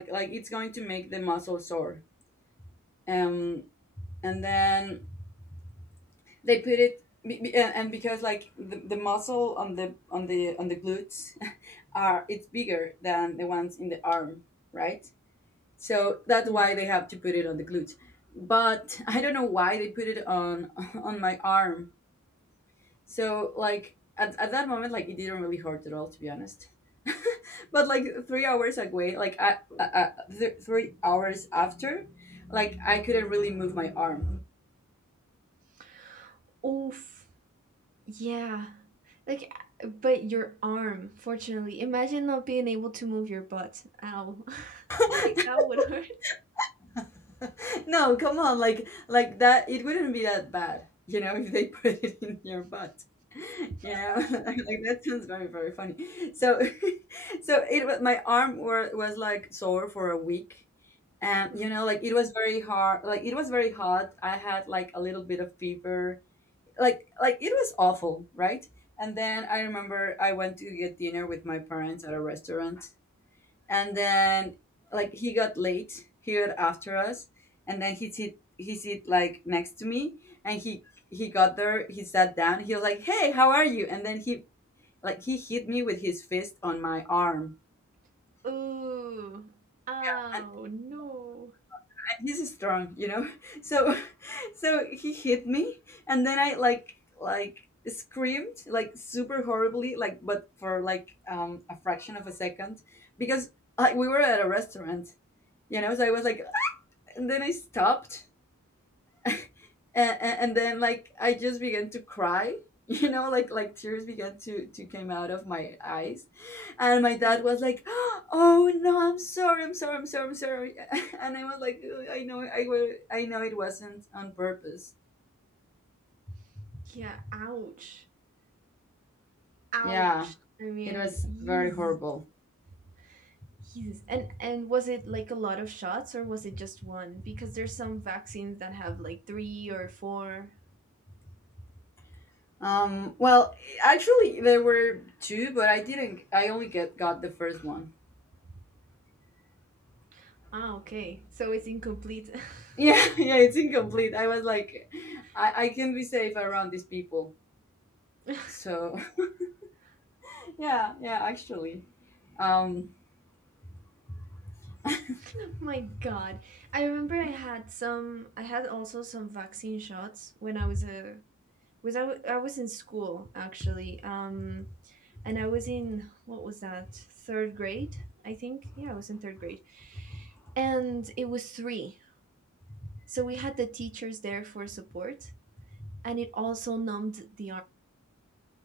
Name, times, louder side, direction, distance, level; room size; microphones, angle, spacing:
voice 1, 0.0-2.0 3.1-3.6 4.2-5.0 6.4-6.9 7.2-14.4 14.7-15.0 15.8-17.9 18.3-21.9 23.1-23.8 24.2-26.5 27.1-34.4 44.9-45.3 45.8-45.9 46.2-46.7 46.9-47.1 47.4-52.9 53.3-60.4 61.2-66.2 66.8-68.6 69.0-72.9 73.7-74.5 74.9-77.2 77.7-78.3 78.6-80.1 80.4-80.8 81.1-84.4 85.0-87.5 90.0-90.4 92.0-96.8 97.2-97.5 97.8-101.0 101.3-101.6 101.8-102.7 103.2-103.5 103.8-105.0 105.7-106.8 107.1-108.2 109.2-109.5 109.9-112.6 112.9-124.9 129.8-130.3 130.9-131.1 131.4-132.2 142.6-147.9 152.8-157.3 158.6-159.3 160.2-161.8 162.4-162.9 164.8-165.2, left 2 dB, 10° left, 0.6 m, -28 dB
voice 2, 35.8-36.4 36.6-37.2 38.1-46.1 53.8-54.3 61.5-61.7 88.4-89.5 89.9-91.5 117.2-117.4 126.9-128.0 129.7-130.3 130.6-132.0 133.0-133.3 133.6-140.5 150.1-152.8 155.2-155.4 158.3-158.7 159.8-159.9 165.2-171.2 171.8-175.0 175.2-182.1 183.1-185.3 186.0-187.6, right 4 dB, 35° right, 0.3 m, -35 dB
3.7 x 2.0 x 3.1 m
head